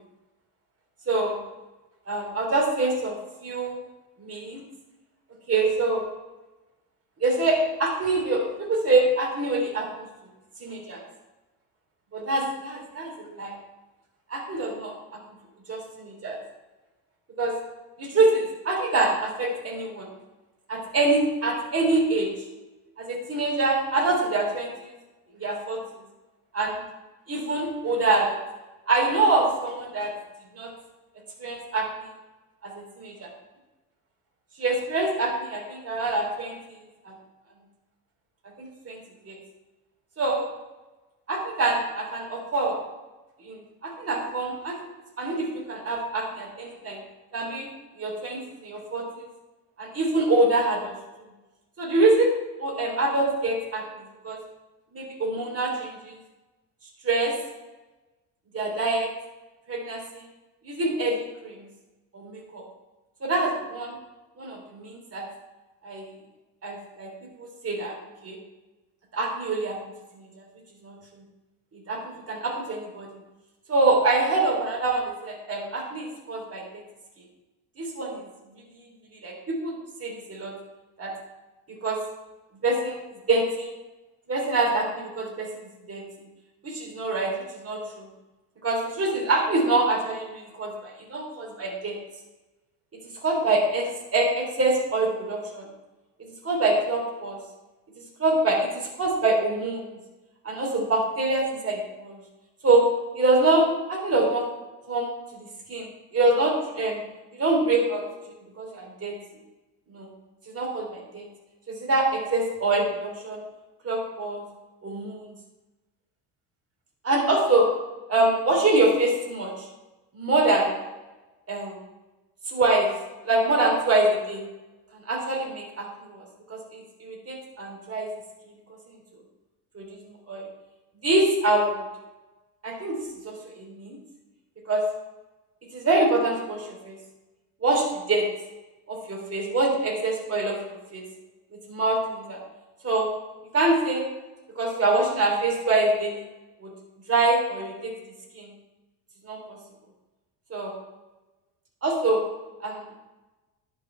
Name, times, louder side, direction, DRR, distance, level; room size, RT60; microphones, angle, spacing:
voice 1, 1.1-1.4 2.1-3.8 4.2-4.6 5.5-6.0 7.2-10.0 10.6-11.0 12.1-13.5 14.3-15.0 15.7-16.4 17.4-17.5 18.0-20.1 20.7-22.3 23.0-24.9 25.4-25.8 26.5-26.8 27.3-28.4 28.9-30.1 30.5-30.7 31.4-32.1 32.6-33.3 34.6-36.6 37.0-37.1 38.6-39.0 39.3-39.4 40.2-40.4 41.3-42.8 43.4-44.8 45.2-47.0 47.3-47.7 48.0-49.3 49.8-50.9 51.8-52.3 52.6-53.8 54.2-54.4 54.9-56.2 57.0-57.3 58.5-59.1 59.7-60.3 60.7-61.1 61.4-61.7 62.1-62.6 63.2-64.0 64.4-65.2 65.8-66.0 66.6-67.1 67.4-67.9 68.2-68.4 69.1-69.8 70.1-70.5 70.8-71.2 71.7-72.0 72.3-73.1 73.7-76.8 77.8-78.2 79.2-79.7 80.0-80.5 81.0-81.1 81.8-82.0 82.6-83.0 83.3-83.7 84.3-86.3 86.6-87.3 87.6-88.1 88.6-91.9 93.2-95.7 96.2-97.4 98.2-99.9 100.4-102.2 102.6-102.8 103.1-104.5 104.9-105.9 106.1-107.0 107.3-108.0 108.6-109.1 109.9-110.1 110.5-111.3 111.7-113.4 113.8-114.5 114.8-115.3 117.0-117.7 118.1-119.7 120.1-120.7 121.5-121.7 122.5-122.9 123.2-124.4 125.1-126.2 126.5-128.1 128.9-129.0 129.7-130.4 131.0-131.8 132.6-134.0 134.7-134.8 135.7-136.9 137.6-138.2 138.9-141.0 141.7-142.4 142.8-143.1 143.5-144.0 144.6-146.2 146.6-146.7 147.1-147.9 148.3-148.5 149.2-149.6 150.5-150.7 151.8-152.2 152.6-152.9, right 2 dB, 30° right, -1 dB, 3.6 m, -25 dB
11.0 x 7.3 x 3.4 m, 1.1 s
hypercardioid pair, 65°, 48 cm